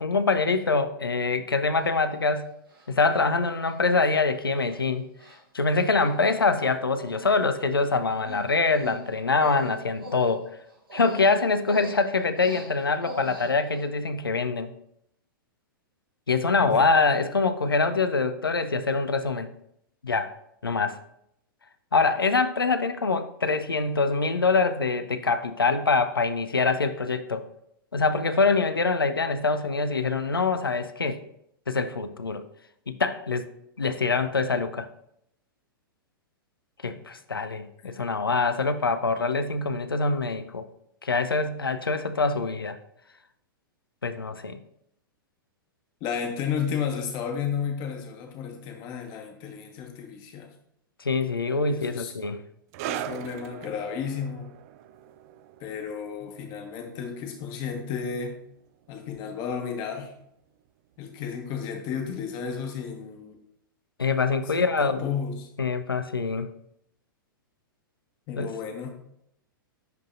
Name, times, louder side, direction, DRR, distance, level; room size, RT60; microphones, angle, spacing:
voice 1, 0.0-2.5 2.9-5.1 5.5-10.4 10.9-14.7 16.3-19.5 20.0-20.3 20.6-21.0 21.9-27.4 27.9-31.2 31.7-32.4 32.9-33.5 33.8-34.9 36.8-40.7 41.0-42.8 44.0-44.6 51.0-52.4 64.0-65.1 65.6-66.5 68.4-68.5, left 4 dB, 85° left, 10 dB, 0.5 m, -24 dB
Human voice, 1.8-1.9 2.7-3.1 3.6-3.7 4.1-4.3 4.6-4.8 5.2-5.4 5.7-6.7 7.0-7.3 7.6-13.8, right 1 dB, 80° right, 2.1 m, -43 dB
voice 2, 46.0-50.5 51.7-52.1 52.8-54.5 55.6-58.3 58.9-60.1 61.0-63.4 64.5-65.5 68.3-68.9, left 7 dB, 35° left, 3 dB, 1.2 m, -33 dB
sound 1, 52.7-59.7 60.0-60.2 61.0-61.1, right 11 dB, 40° right, 0.3 m, -41 dB
10.5 x 3.9 x 2.5 m, 0.76 s
figure-of-eight pair, 105°, 12 cm